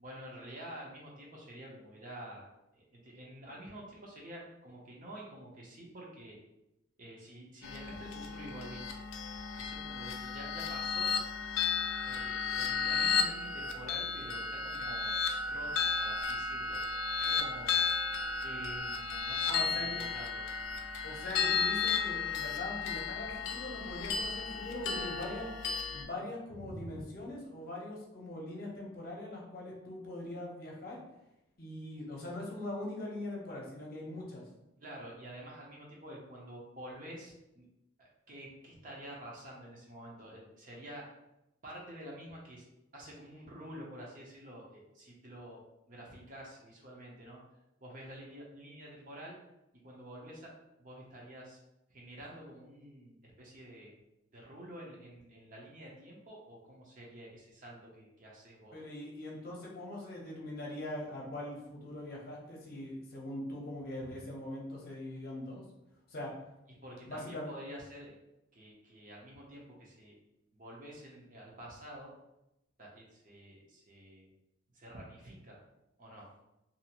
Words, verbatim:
Bueno, en realidad al mismo tiempo sería como era, eh, este, en, al mismo tiempo sería como que no y como que sí, porque eh, si, si viajaste al futuro y volviste, eso es como de que ya, ya pasó, eh, en la misma línea temporal, pero está como rota, por así decirlo. Como, eh, no sé Ah, o sea cómo que, explicarlo. o sea que tú dices que en verdad, aunque viajar al futuro, no podría conocer el futuro porque hay varias, varias como dimensiones o varios como líneas temporales en las cuales tú podrías viajar y, o sea, no es una única línea temporal, sino que hay muchas. Claro, y además al mismo tiempo que cuando volvés, n- ¿qué, qué estaría pasando en ese momento? Eh, Sería parte de la misma que es- hace como un rulo, por así decirlo, eh, si te lo graficas visualmente, ¿no? Vos ves la línea, línea temporal y cuando volvés, a- vos estarías generando como una especie de, de rulo en, en- en la línea de tiempo, ¿o cómo sería ese saldo que, que haces vos? Pero y, y entonces, ¿cómo se determinaría a cuál futuro viajaste si, según tú, como que ese momento se dividió en dos? O sea, Y porque también básicamente, podría ser que, que al mismo tiempo que se volvés en- al pasado, ta- eh, se, se, se ramifica, ¿o no?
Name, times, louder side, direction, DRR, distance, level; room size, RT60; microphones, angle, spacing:
voice 1, 0.0-2.4 2.7-6.4 7.0-8.8 9.6-11.1 12.0-15.1 15.5-16.8 17.2-17.7 18.4-19.9 20.1-20.4 26.5-27.0 34.8-37.6 38.0-41.1 41.6-42.6 42.9-45.6 45.9-47.4 47.8-49.3 49.8-50.5 50.8-51.6 51.9-53.9 54.3-58.7 64.0-64.2 66.8-68.2 68.5-70.1 70.5-72.1 72.8-74.3 74.7-75.6 76.0-76.3, right 1 dB, 45° right, -3 dB, 0.6 m, -48 dB
sound 1, 7.6-26.0, left 5 dB, 85° left, 0.4 m, -34 dB
voice 2, 19.4-20.0 21.0-25.5 25.9-31.0 31.6-34.4 58.7-65.6 66.1-66.3 67.0-67.5, left 1 dB, 50° left, -2 dB, 0.7 m, -42 dB
2.7 x 2.4 x 2.9 m, 0.90 s
head